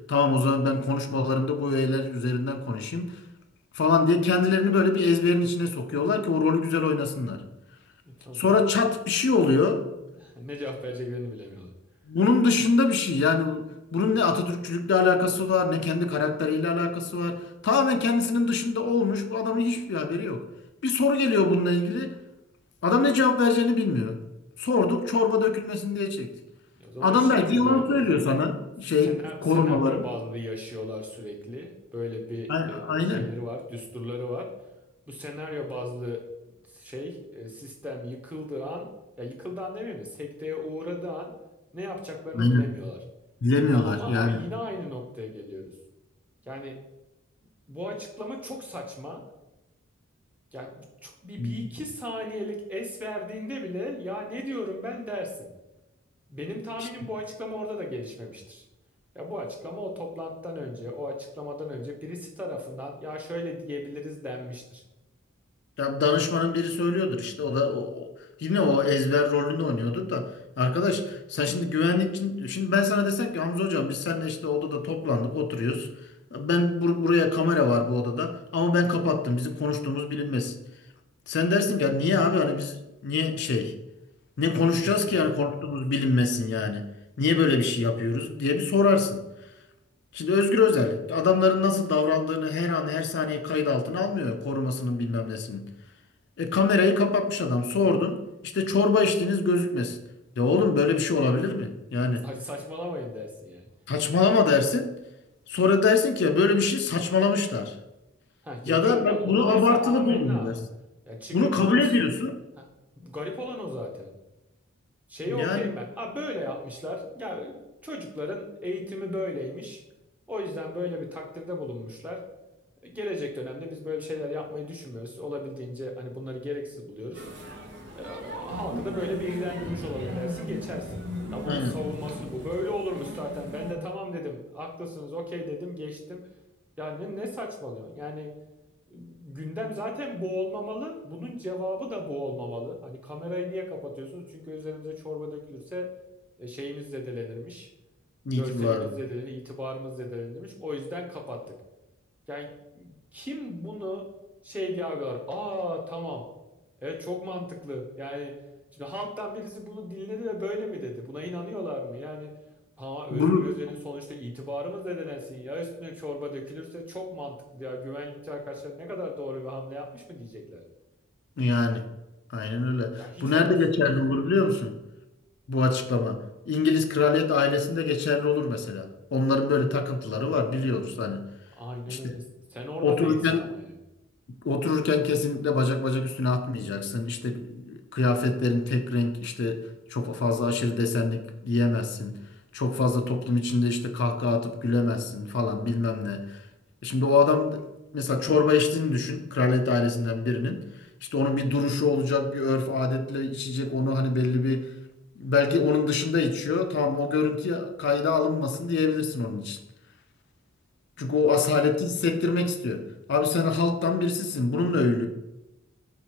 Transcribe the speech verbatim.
Tamam, o zaman ben konuşmalarımda bu öğeler üzerinden konuşayım falan diye kendilerini böyle bir ezberin içine sokuyorlar ki o rolü güzel oynasınlar. Tamam. Sonra çat bir şey oluyor. Ne cevap vereceklerini bilemiyorlar. Bunun dışında bir şey yani, bunun ne Atatürkçülükle alakası var, ne kendi karakteriyle alakası var. Tamamen kendisinin dışında olmuş, bu adamın hiçbir haberi yok. Bir soru geliyor bununla ilgili, adam ne cevap vereceğini bilmiyor. Sorduk, çorba dökülmesin diye çektik. Adam belki yalan söylüyor sana, şey korumaları. Bazı yaşıyorlar sürekli, böyle bir şeyleri var, düsturları var. Bu senaryo bazlı şey, sistem yıkıldığı an, ya yıkıldığı an demeyeyim mi, sekteye uğradığı an ne yapacaklarını Aynen. bilemiyorlar. Bilemiyorlar ama yani. Yine aynı noktaya geliyoruz. Yani bu açıklama çok saçma. Yani çok, bir, bir iki saniyelik es verdiğinde bile ya ne diyorum ben dersin. Benim tahminim bu açıklama orada da gelişmemiştir. Ya bu açıklama o toplantıdan önce, o açıklamadan önce birisi tarafından ya şöyle diyebiliriz denmiştir. Ya danışmanın biri söylüyordur işte, o da o, yine o ezber rolünü oynuyordur da. Arkadaş sen şimdi güvenlik için, şimdi ben sana desem ki Hamza hocam biz seninle işte odada toplandık, oturuyoruz. Ben bur buraya kamera var bu odada ama ben kapattım, bizim konuştuğumuz bilinmez. Sen dersin ki niye abi, hani biz niye şey ne konuşacağız ki yani konuştuğumuz bilinmesin yani. Niye böyle bir şey yapıyoruz diye bir sorarsın. Şimdi Özgür Özel adamların nasıl davrandığını her an her saniye kayıt altına almıyor, korumasının bilmem nesinin. E kamerayı kapatmış adam, sordun işte çorba içtiğiniz gözükmesin. De oğlum böyle bir şey olabilir mi? Yani hadi saçmalamayın dersin yani. Saçmalama dersin. Sonra dersin ki böyle bir şey saçmalamışlar. Ha, ya da ben bunu abartılı buldum dersin. Yani bunu kabul ediyorsun. Ha, garip olan o zaten. Şey yani, okuyayım ben. Ha, böyle yapmışlar. Yani çocukların eğitimi böyleymiş. O yüzden böyle bir takdirde bulunmuşlar. Gelecek dönemde biz böyle şeyler yapmayı düşünmüyoruz. Olabildiğince hani bunları gereksiz buluyoruz. Halkı da böyle bilgilendirmiş olalım dersin, geçersin. Ama bunun savunması bu. Böyle olurmuş zaten. Ben de tamam dedim, haklısınız, okey dedim, geçtim. Yani ne saçmalıyor? Yani gündem zaten bu olmamalı, bunun cevabı da bu olmamalı. Hani kamerayı niye kapatıyorsunuz? Çünkü üzerimize çorba dökülürse şeyimiz zedelenirmiş. Gözlerimiz zedelenir, itibarımız zedelenirmiş. O yüzden kapattık. Yani kim bunu şey diye algılar? Aa tamam. Evet çok mantıklı. Yani şimdi halktan birisi bunu dinledi ve böyle mi dedi? Buna inanıyorlar mı? Yani ha Özgür Özel'in sonuçta itibarımız zedelensin ya üstüne çorba dökülürse çok mantıklı ya, güvenlikçi arkadaşlar ne kadar doğru bir hamle yapmış mı diyecekler. Yani aynen öyle. Yani bu nerede geçerli olur biliyor musun? Bu açıklama. İngiliz kraliyet ailesinde geçerli olur mesela. Onların böyle takıntıları var biliyoruz hani. Aynen işte, sen orada otururken Otururken kesinlikle bacak bacak üstüne atmayacaksın. İşte kıyafetlerin tek renk, işte çok fazla aşırı desenlik giyemezsin. Çok fazla toplum içinde işte kahkaha atıp gülemezsin falan bilmem ne. Şimdi o adam mesela çorba içtiğini düşün, kraliyet ailesinden birinin. İşte onun bir duruşu olacak, bir örf adetle içecek, onu hani belli bir, belki onun dışında içiyor. Tamam, o görüntüye kayda alınmasın diyebilirsin onun için. Çünkü o asaleti hissettirmek istiyor. Abi sen halktan birisisin. Bununla övülü.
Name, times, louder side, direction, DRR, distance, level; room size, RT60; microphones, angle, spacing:
voice 1, 0.1-3.2 3.7-7.4 8.3-9.8 12.1-13.7 13.9-20.4 20.8-22.1 22.8-24.2 24.6-26.3 27.0-29.2 29.4-30.0 32.5-33.3 42.3-42.7 43.4-44.4 51.4-51.5 65.8-68.1 68.4-70.3 70.6-75.9 76.3-80.5 81.3-83.7 84.4-86.9 87.2-89.3 90.1-95.7 96.4-100.0 100.4-102.3 103.9-104.9 105.5-107.8 108.7-110.6 111.3-112.4 115.3-115.7 131.5-131.8 148.3-148.9 163.1-163.5 171.4-171.8 172.3-174.7 175.5-181.3 181.9-182.1 182.8-183.4 184.4-189.6 189.9-192.2 192.5-196.4 196.8-197.6 197.9-200.6 201.1-204.7 205.2-209.6 211.0-215.1, left 4 dB, 55° left, 6 dB, 0.4 m, -24 dB
voice 2, 8.2-8.5 10.2-11.7 26.8-28.0 29.0-34.5 35.1-36.2 36.7-38.9 39.2-41.3 41.7-43.0 43.7-45.6 46.5-46.7 47.7-49.2 50.5-55.5 56.3-58.6 59.1-64.8 84.8-85.2 102.2-103.7 108.4-110.6 111.1-111.8 112.6-112.7 113.0-114.1 115.1-119.8 120.3-122.2 122.8-127.3 127.9-130.9 131.3-136.2 136.8-138.3 138.9-145.9 146.4-147.7 148.3-151.4 152.3-152.5 152.7-154.0 154.4-156.2 156.8-158.3 158.7-162.3 162.8-170.6 173.0-173.8 181.6-182.2 182.5-183.7 211.0-211.4, left 1 dB, 5° right, 0 dB, 0.6 m, -35 dB
sound 1, 127.1-133.7, equal, 55° right, 0.8 m, -37 dB
4.1 x 2.8 x 4.4 m, 0.97 s
head